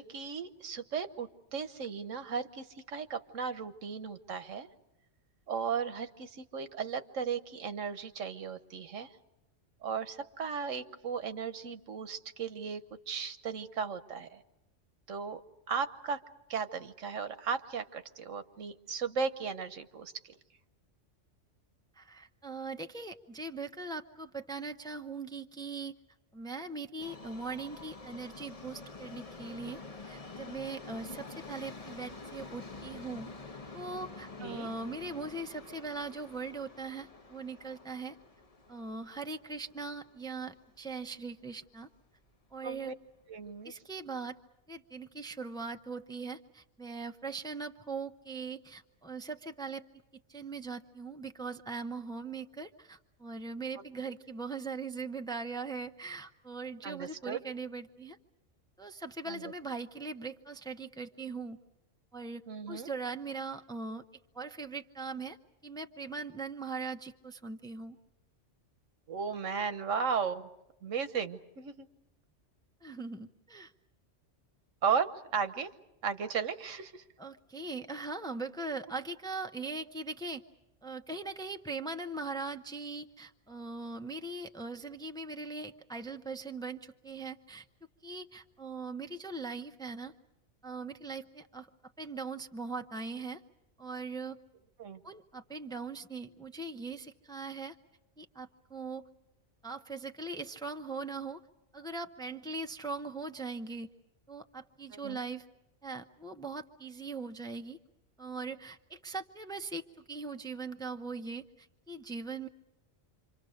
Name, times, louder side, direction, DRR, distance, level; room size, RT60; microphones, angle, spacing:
voice 1, 0.0-4.7 5.5-9.1 9.8-12.8 13.1-14.4 15.1-15.4 15.7-16.2 16.5-20.3 34.4-34.7 42.6-42.9 43.3-43.7 56.8-57.4 59.3-59.4 62.5-62.9 69.1-70.5 70.8-71.9 74.8-75.7 76.0-77.0 94.8-95.0 104.9-105.2, right 6 dB, 85° right, 11 dB, 1.4 m, -36 dB
voice 2, 21.9-25.9 26.3-29.8 30.0-33.3 33.7-38.2 38.7-41.9 42.5-42.9 43.6-44.4 44.7-49.8 50.3-58.2 58.8-61.6 62.1-62.4 62.7-64.0 64.3-65.4 65.6-68.0 72.8-73.7 77.2-80.4 80.8-87.6 88.0-90.1 90.6-91.7 92.0-93.4 93.8-94.4 95.0-97.8 98.2-99.0 99.6-101.4 101.7-103.9 104.3-105.5 105.8-107.8 108.2-112.5, right 4 dB, 5° left, 6 dB, 0.6 m, -40 dB
Subway metro underground, 27.0-41.1 41.4-41.5 42.3-42.4 42.7-42.8 43.5-43.6, left 3 dB, 30° left, 1.0 m, -48 dB
27.5 x 25.5 x 6.5 m, 0.95 s
omnidirectional pair, 1.3 m